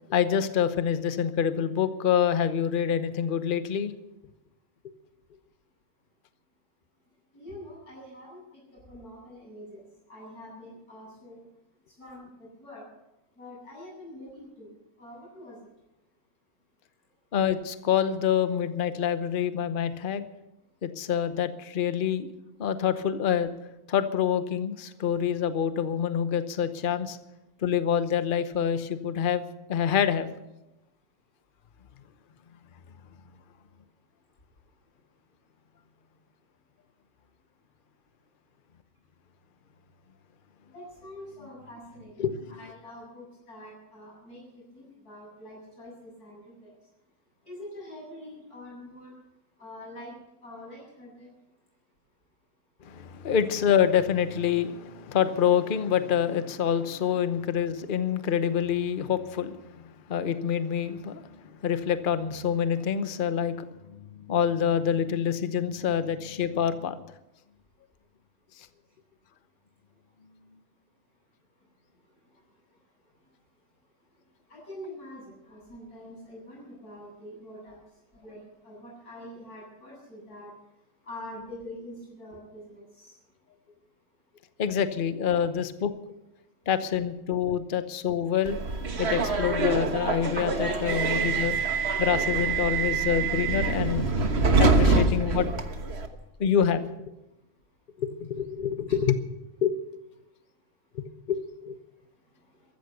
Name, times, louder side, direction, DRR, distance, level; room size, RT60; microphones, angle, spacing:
voice 1, 0.1-3.9 17.3-20.3 20.8-22.3 22.6-23.5 23.9-27.2 27.6-29.4 29.7-30.3 42.2-42.4 52.8-59.6 60.1-61.3 61.6-63.7 64.3-66.9 84.6-85.9 86.7-88.6 89.0-91.6 92.0-94.1 94.6-95.5 96.4-97.0 98.0-99.2 99.6-99.7 100.9-101.8, left 8 dB, 40° left, 11 dB, 0.9 m, -26 dB
voice 2, 7.3-8.4 8.7-9.8 10.1-11.4 12.0-12.8 13.4-14.7 15.0-15.6 40.7-42.1 42.5-46.7 47.4-49.1 49.6-50.1 50.4-51.3 74.5-75.2 75.5-77.8 78.2-80.5 81.1-83.1, left 1 dB, 75° left, -4 dB, 8.6 m, -45 dB
Subway metro underground, 88.5-96.1, right 4 dB, 45° right, 1.4 m, -25 dB
14.5 x 13.5 x 6.8 m, 0.95 s
omnidirectional pair, 1.6 m